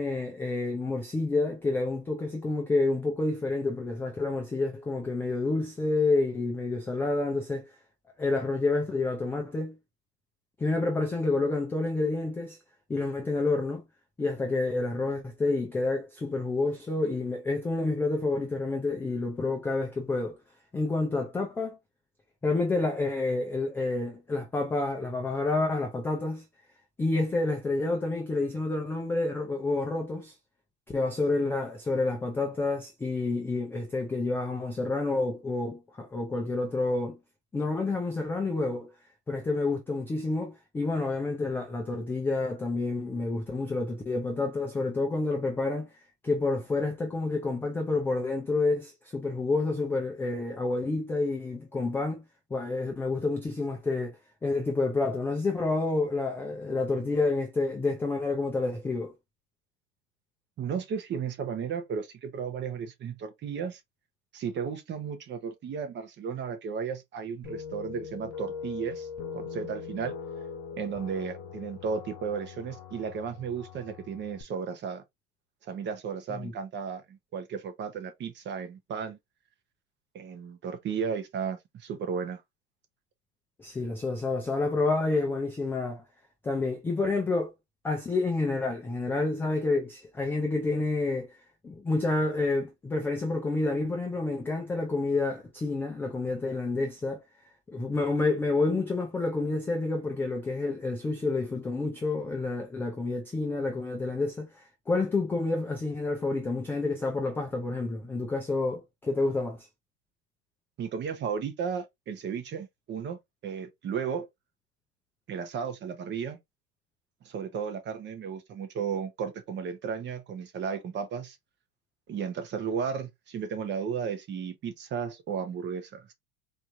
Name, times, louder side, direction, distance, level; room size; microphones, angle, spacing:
voice 1, 0.0-7.7 8.2-9.8 10.6-12.6 12.9-13.8 14.2-20.4 20.7-21.8 22.4-26.4 27.0-30.4 30.9-37.2 37.5-38.9 39.3-45.9 46.2-52.2 52.5-54.1 54.4-59.1 76.3-76.5 83.6-86.0 86.4-87.5 87.8-91.4 91.6-97.2 97.7-109.7, left 3 dB, 5° left, 0.3 m, -29 dB
voice 2, 60.6-63.8 64.3-70.1 70.8-75.0 75.6-79.2 80.1-82.4 110.8-114.3 115.3-116.4 117.2-121.4 122.1-126.1, right 6 dB, 25° right, 0.9 m, -34 dB
sound 1, 67.4-74.4, left 6 dB, 40° left, 0.9 m, -41 dB
4.3 x 3.1 x 2.5 m
supercardioid pair, 150°, 41 cm